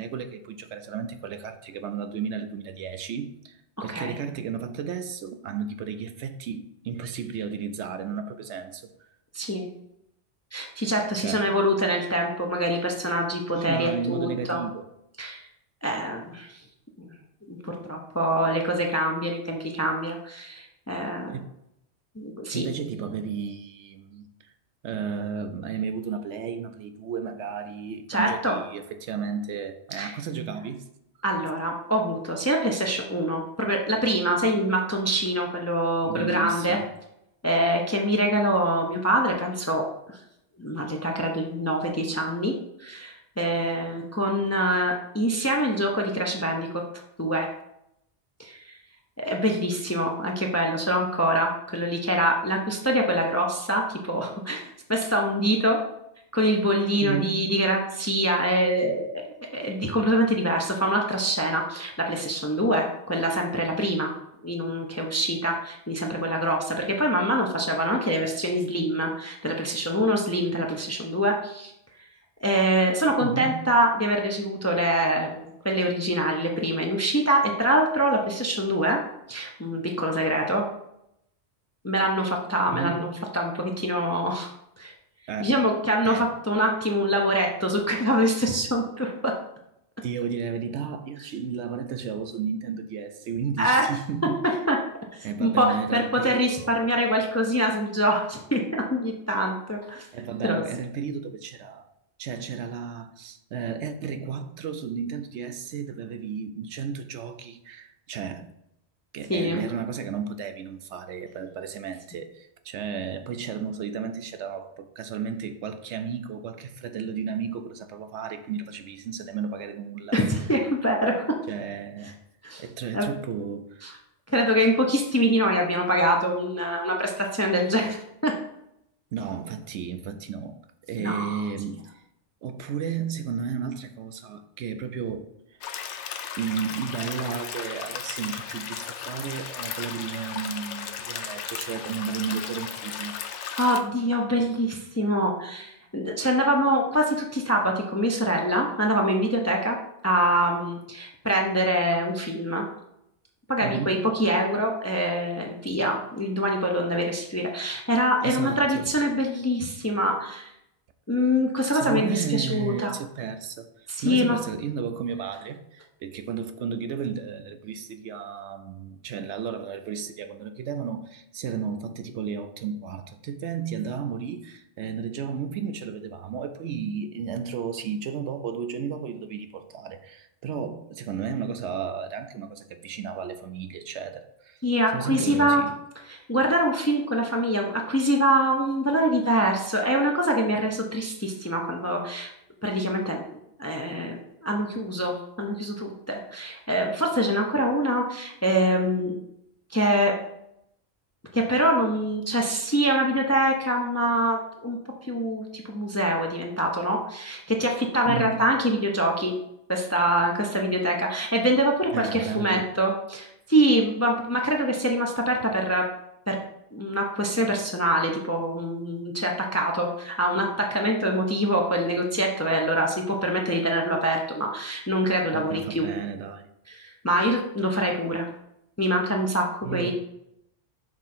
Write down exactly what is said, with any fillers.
regole che puoi giocare solamente con le carte che vanno dal duemila al duemiladieci, perché okay. le carte che hanno fatto adesso hanno tipo degli effetti impossibili da utilizzare, non ha proprio senso. Sì, sì certo, si eh. sono evolute nel tempo, magari i personaggi, i poteri e tutto. Eh, purtroppo le cose cambiano, i tempi cambiano. Eh, sì. Invece tipo avevi... Uh, hai mai avuto una Play, una Play due magari? Certo. Effettivamente, eh, cosa giocavi? Allora, ho avuto sia la PlayStation uno, proprio la prima, sai il mattoncino, quello, quello grande, eh, che mi regalò mio padre, penso all'età credo di nove dieci anni, eh, con uh, insieme il gioco di Crash Bandicoot due. È bellissimo anche quello, ce l'ho ancora, quello lì che era la custodia quella grossa, tipo spesso a un dito, con il bollino mm. di, di garanzia, è, è, è completamente diverso, fa un'altra scena. La PlayStation due, quella sempre la prima in un, che è uscita, quindi sempre quella grossa, perché poi man mano facevano anche le versioni slim della PlayStation uno, slim della PlayStation due. Eh, sono contenta di aver ricevuto le quelle originali, le prime in uscita, e tra l'altro la PlayStation due, un piccolo segreto, me l'hanno fatta, me l'hanno fatta un pochettino, eh. diciamo che hanno fatto un attimo un lavoretto su quella PlayStation due. Ti devo dire la verità, io il lavoretto ce l'avevo su Nintendo D S, quindi eh. eh, un po' per poter risparmiare qualcosina sui giochi ogni tanto. Eh, vabbè, Però, era il periodo dove c'era Cioè c'era la eh, R quattro sul Nintendo D S dove avevi cento giochi, cioè che sì. era una cosa che non potevi non fare palesemente. Cioè, poi c'erano solitamente c'era casualmente qualche amico, qualche fratello di un amico che lo sapeva fare e quindi lo facevi senza nemmeno pagare nulla. Sì, è vero. Cioè è, tro- è troppo... Credo che in pochissimi di noi abbiano pagato una, una prestazione del genere. No, infatti, infatti no. E... no sì. Oppure, secondo me, un'altra cosa che è proprio mh, bella che adesso non c'è più visto fare è quella di letto, cioè come baleno dei correntini. Oddio, bellissimo! Cioè andavamo quasi tutti i sabati con mia sorella, andavamo in videoteca a um, prendere un film. Pagavi mm. quei pochi euro e via, il domani poi lo andavi a restituire. Era, era una tradizione bellissima. Mm, questa cosa mi è dispiaciuta. Si è persa. Sì, ma... persa. Io andavo con mio padre perché quando, quando chiudevo la pulisteria, cioè allora la pulisteria quando lo chiudevano si erano fatte tipo le otto e un quarto, otto e venti, andavamo lì, eh, noleggiavamo un film, ce lo vedevamo e poi entro sì, il giorno dopo, due giorni dopo li dovevi riportare. Però secondo me è una cosa, era anche una cosa che avvicinava alle famiglie, eccetera. Sì, acquisiva, guardare un film con la famiglia acquisiva un valore diverso. È una cosa che mi ha reso tristissima quando praticamente eh, hanno chiuso, hanno chiuso tutte. Eh, forse ce n'è ancora una ehm, che, che però non, cioè sì è una videoteca ma un po' più tipo museo è diventato, no? Che ti affittava in realtà anche i videogiochi, questa, questa videoteca, e vendeva pure qualche fumetto. Sì, ma, ma credo che sia rimasta aperta per, per una questione personale, tipo um, c'è attaccato a un attaccamento emotivo quel negozietto e allora si può permettere di tenerlo aperto, ma non credo lavori più. Bene, dai. Ma io lo farei pure, mi mancano un sacco quei,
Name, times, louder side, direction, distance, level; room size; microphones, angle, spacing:
voice 1, 0.0-9.1 11.2-11.5 13.5-14.9 21.3-21.5 22.5-24.3 24.8-30.8 36.0-36.9 57.0-57.4 73.2-73.7 82.7-83.2 85.3-85.6 86.0-86.4 90.0-94.6 95.2-96.9 100.1-101.9 102.2-108.5 109.1-120.2 121.5-122.1 122.6-123.9 129.1-130.6 130.9-132.0 132.4-135.3 136.4-143.1 153.6-154.1 158.2-158.9 161.7-184.6 184.9-185.8 208.1-208.4 211.9-212.8 225.3-226.5 229.6-229.9, right 7 dB, 80° right, 0.9 m, -33 dB
voice 2, 9.3-9.7 10.5-14.6 15.2-15.4 15.8-16.6 17.5-21.4 22.2-22.7 28.1-28.6 30.0-30.1 31.2-36.8 37.4-40.2 40.6-42.5 42.8-46.7 47.2-47.5 48.4-48.8 49.2-55.8 56.3-64.1 64.4-71.7 72.4-79.0 79.3-80.6 81.8-84.5 84.8-84.9 85.4-89.3 93.6-93.8 94.7-94.8 95.1-100.1 100.4-100.6 109.3-109.6 120.1-121.3 122.4-122.6 122.9-123.1 123.8-123.9 124.3-128.3 131.0-131.4 143.6-149.8 150.0-152.6 153.5-160.5 161.1-162.9 163.9-164.4 184.6-185.6 186.1-192.3 192.6-193.2 193.6-199.2 199.7-200.1 201.3-204.8 205.1-209.3 209.7-215.9 216.3-216.4 216.7-225.9 226.7-228.2 228.8-229.9, equal, 20° left, 0.4 m, -25 dB
sound 1, 135.6-143.8, left 8 dB, 80° left, 0.9 m, -35 dB
6.1 x 3.6 x 4.2 m
omnidirectional pair, 1.2 m